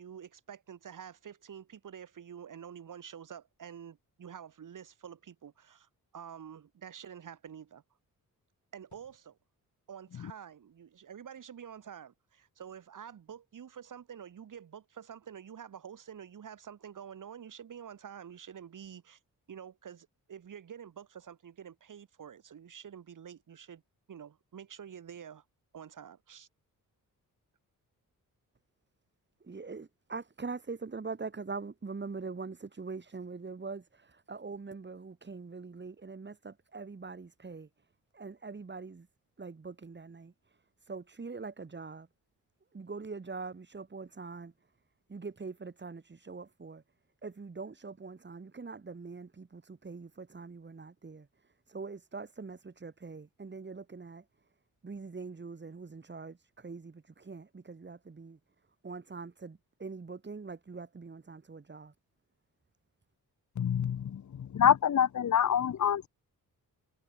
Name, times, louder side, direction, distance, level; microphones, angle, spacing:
voice 1, 0.0-7.8 8.7-9.4 9.9-19.2 19.5-23.8 24.1-25.4 25.7-26.5, right 8 dB, 60° right, 3.4 m, -48 dB
voice 2, 29.4-37.7 38.1-39.1 39.4-42.1 42.7-44.5 45.1-46.8 47.2-54.2 54.8-58.4 58.8-61.9, right 4 dB, 30° right, 5.7 m, -43 dB
voice 3, 63.6-66.1, left 9 dB, 55° left, 1.3 m, -26 dB
wide cardioid pair, 115°, 35 cm